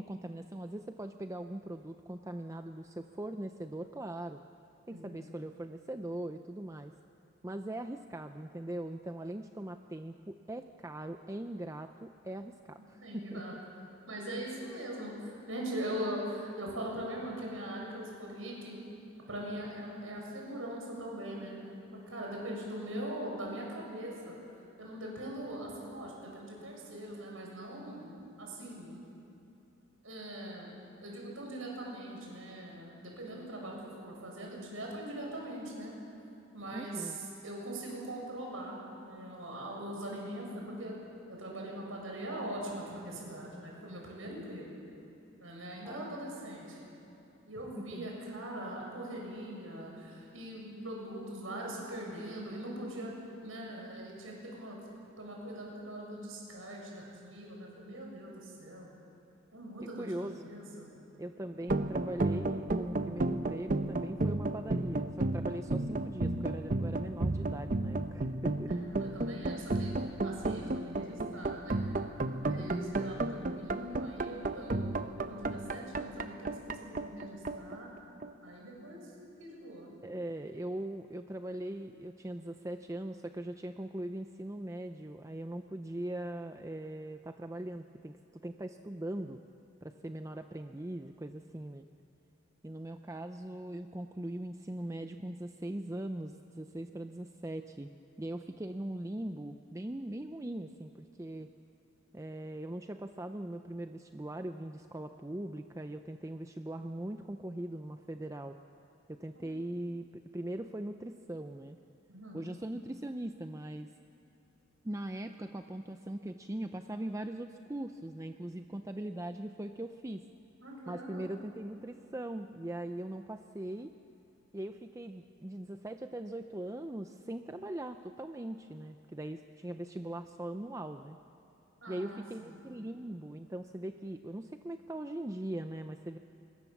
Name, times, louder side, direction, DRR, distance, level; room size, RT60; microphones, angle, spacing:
voice 1, 0.0-4.4 4.9-6.9 7.4-13.4 36.7-37.2 45.8-46.2 47.9-48.1 60.0-60.5 61.2-68.7 80.0-88.1 88.4-89.4 89.8-91.9 92.6-97.9 98.2-101.5 102.1-108.6 109.1-111.8 112.3-113.9 114.8-120.2 120.9-123.9 124.5-131.2 131.9-136.2, right 1 dB, 15° right, 7 dB, 0.5 m, -40 dB
voice 2, 4.9-5.2 13.0-13.5 14.1-18.7 19.3-21.6 21.9-24.4 24.8-29.0 30.0-30.7 31.0-35.9 36.5-37.1 37.4-41.0 41.3-44.8 45.4-46.8 47.5-54.8 55.2-58.9 59.5-60.9 68.7-71.8 72.0-72.1 72.4-74.9 75.3-77.9 78.4-79.1 79.4-79.9 112.1-112.5 120.6-121.3 131.8-132.7, right 1 dB, 85° right, -1 dB, 7.3 m, -41 dB
sound 1, 61.6-78.5, right 2 dB, 40° right, 0.8 m, -33 dB
26.5 x 22.0 x 7.2 m, 2.9 s
head